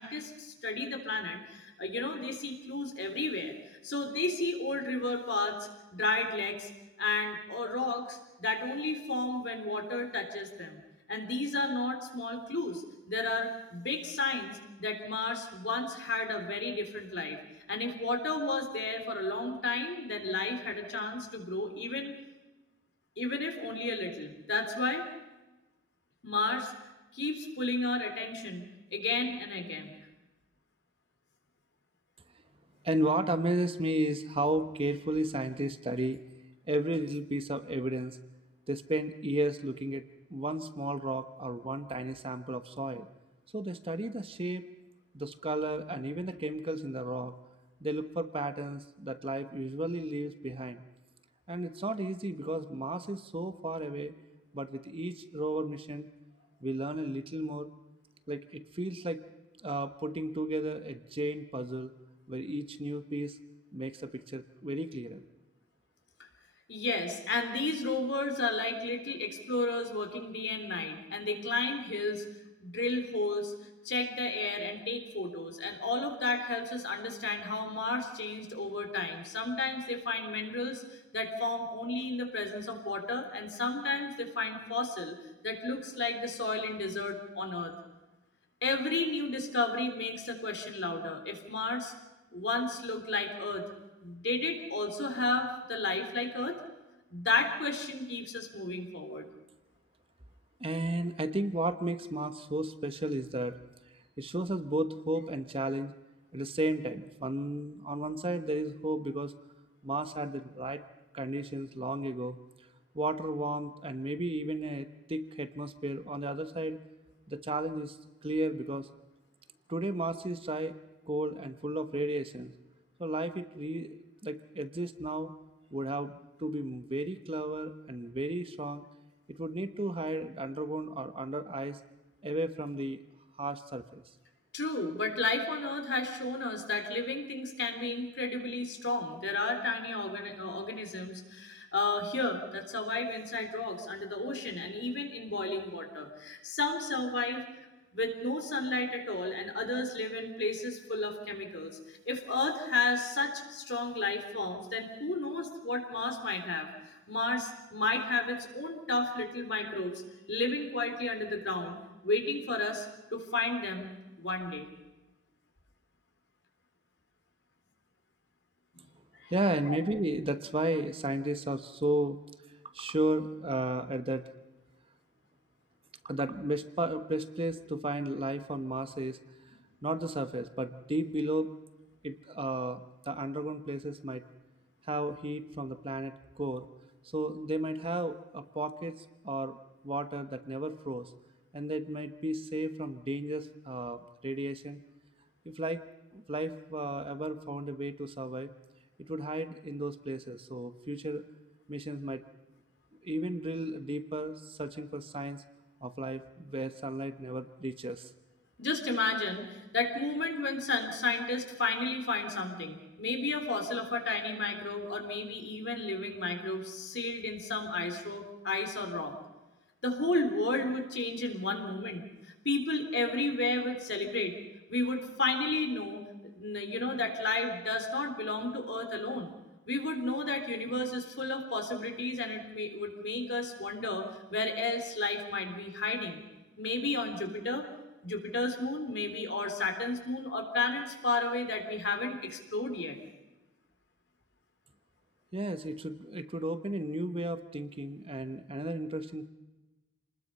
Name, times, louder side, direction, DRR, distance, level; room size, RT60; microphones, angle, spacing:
voice 1, 0.0-3.5 3.8-5.6 5.9-6.7 7.0-10.8 11.1-17.4 17.7-22.1 23.2-25.1 26.2-26.7 27.1-28.6 28.9-29.9 66.7-72.2 72.6-73.5 73.8-80.8 81.1-85.2 85.4-87.7 88.6-91.9 92.3-93.6 94.0-96.6 97.1-99.3 134.5-147.4 147.9-160.0 160.3-163.9 164.2-164.6 169.2-169.3 208.6-219.1 219.8-224.3 224.7-229.3 229.7-236.2 236.6-237.7 238.0-243.0, left 3 dB, 65° left, 4 dB, 3.5 m, -33 dB
voice 2, 32.8-36.2 36.7-38.2 38.7-40.0 40.3-43.1 43.5-44.6 45.1-47.3 47.8-50.8 51.5-54.1 54.5-56.1 56.6-57.7 58.3-59.2 59.6-61.9 62.3-63.4 63.7-65.2 100.6-103.6 104.2-105.9 106.3-109.3 109.8-110.8 111.1-112.4 112.9-116.8 117.3-118.0 118.2-118.9 119.7-120.8 121.1-122.5 123.0-125.3 125.7-128.8 129.3-131.8 132.2-133.0 133.4-134.0 169.3-172.2 172.7-174.2 176.0-179.2 179.8-181.5 182.0-184.2 184.8-186.7 187.1-189.6 189.8-191.1 191.5-194.8 195.4-195.8 196.1-198.5 199.1-201.2 201.7-202.2 203.0-205.4 205.8-208.1 245.3-249.3, right 1 dB, 30° right, 11 dB, 1.1 m, -34 dB
29.0 x 20.0 x 5.5 m, 1.1 s
head